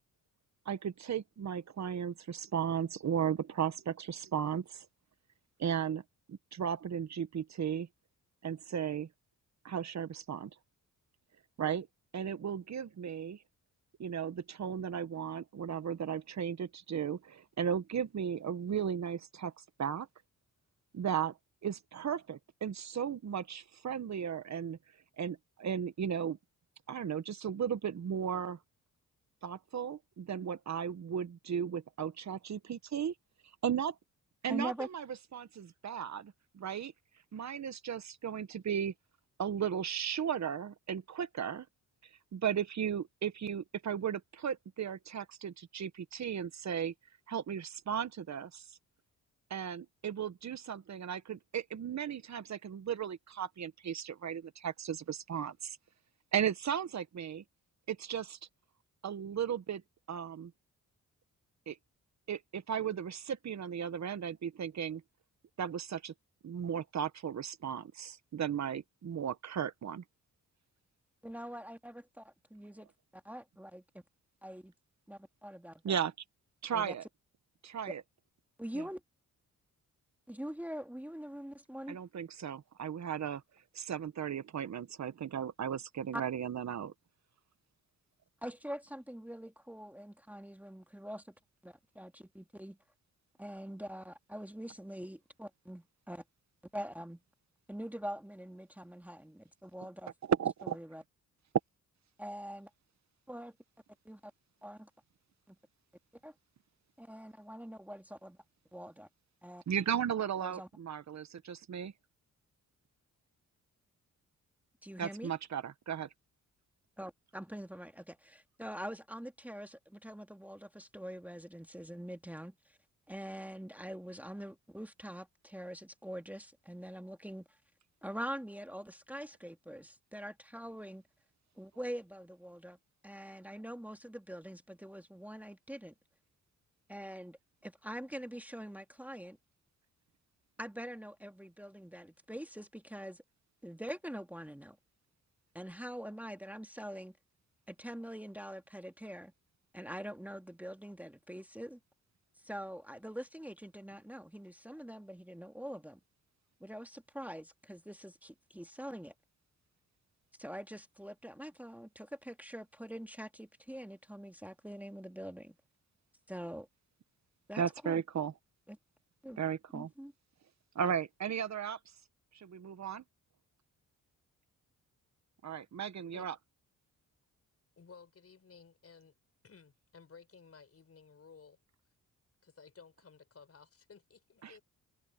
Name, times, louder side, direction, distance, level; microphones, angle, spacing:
voice 1, 0.6-4.9 5.6-6.0 6.3-7.9 8.4-9.1 9.6-10.5 11.6-11.9 12.1-13.4 14.0-19.5 19.8-20.1 20.9-21.3 21.6-24.8 25.2-26.4 26.9-28.6 29.4-33.1 33.6-33.9 34.4-35.0 35.3-36.9 37.3-38.9 39.4-41.7 42.3-46.9 47.3-48.6 49.5-55.8 56.3-57.4 57.9-58.4 59.0-59.8 60.1-60.5 61.7-61.8 62.3-65.0 65.6-66.1 66.4-70.0 75.8-76.1 76.6-77.0 77.6-78.0 78.7-78.8 81.9-83.4 83.7-86.9 100.2-100.8 109.7-111.9 115.0-116.1 167.6-168.3 169.4-169.9 170.7-171.8 172.3-173.0 175.4-176.3 184.4-184.5, right 8 dB, 55° right, 1.4 m, -35 dB
voice 2, 34.5-34.9 71.2-72.9 73.1-73.8 74.4-74.7 75.1-76.1 76.7-76.9 77.8-77.9 78.6-79.0 80.3-82.0 86.1-86.2 88.4-91.3 91.6-92.8 93.4-96.2 96.7-97.2 97.7-100.1 100.6-101.0 102.2-102.7 103.3-103.6 104.0-104.3 104.6-104.9 105.5-105.6 106.2-106.3 107.0-108.4 108.7-109.1 109.4-109.6 110.4-110.7 114.8-115.3 117.0-122.8 123.1-127.5 128.0-131.0 131.6-132.8 133.0-135.9 136.9-137.4 137.6-139.4 140.6-143.2 143.6-144.8 145.5-147.2 147.7-149.3 149.7-151.8 152.4-156.0 156.6-159.1 160.4-165.6 166.3-166.7 167.5-168.0 168.7-168.8 169.2-169.4 169.7-170.1, equal, 5° right, 2.1 m, -44 dB
voice 3, 177.8-179.1 179.4-181.6 182.4-184.6, left 5 dB, 45° left, 6.5 m, -56 dB
cardioid pair, 80°, 34 cm